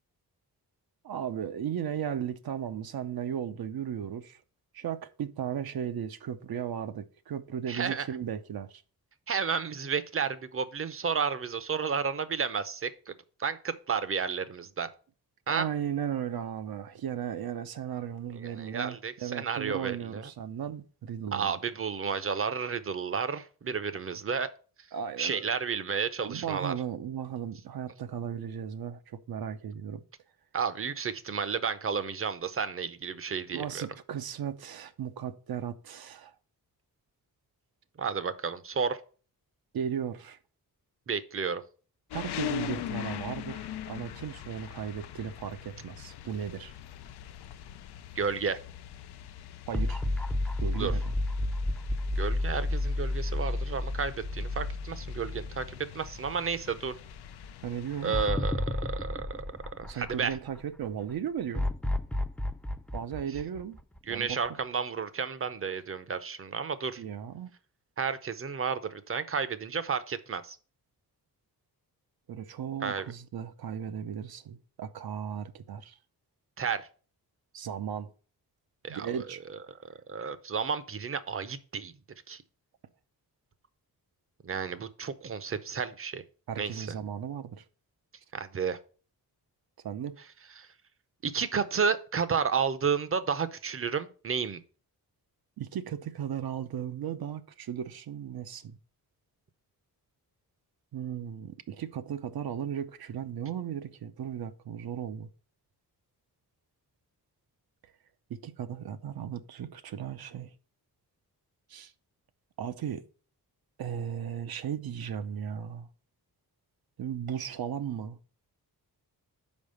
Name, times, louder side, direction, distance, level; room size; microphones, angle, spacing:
voice 1, 1.0-4.4 4.7-8.8 15.5-21.6 24.9-25.5 26.2-30.0 33.5-36.3 39.7-40.4 42.1-46.7 49.7-50.0 50.6-51.1 57.6-58.2 59.8-61.7 62.9-63.8 64.1-64.6 67.0-67.5 72.3-76.0 77.5-78.1 78.9-79.4 86.5-87.6 89.8-90.2 95.6-98.8 100.9-105.3 108.3-110.5 111.7-111.9 112.6-113.0 113.8-115.9 117.0-118.2, right 9 dB, 70° right, 0.7 m, -36 dB
voice 2, 7.7-8.1 9.3-13.1 13.4-14.9 15.5-15.7 18.4-20.3 21.3-24.5 25.2-26.7 30.5-33.9 38.0-39.0 41.1-41.6 48.2-48.6 50.8-50.9 52.2-56.9 58.0-59.4 59.8-60.3 64.1-67.0 68.0-70.6 72.8-73.1 76.6-76.9 78.8-79.1 80.1-81.9 82.3-82.4 84.4-86.2 86.6-86.9 88.3-88.8 90.6-90.7 91.2-94.6, right 6 dB, 35° right, 0.7 m, -32 dB
sound 1, 42.1-58.3, left 10 dB, 85° left, 0.6 m, -42 dB
sound 2, 49.7-56.1 56.5-56.6 58.1-60.6 61.5-64.3, left 1 dB, 5° left, 0.5 m, -31 dB
5.3 x 4.8 x 6.4 m
wide cardioid pair, 120°, 38 cm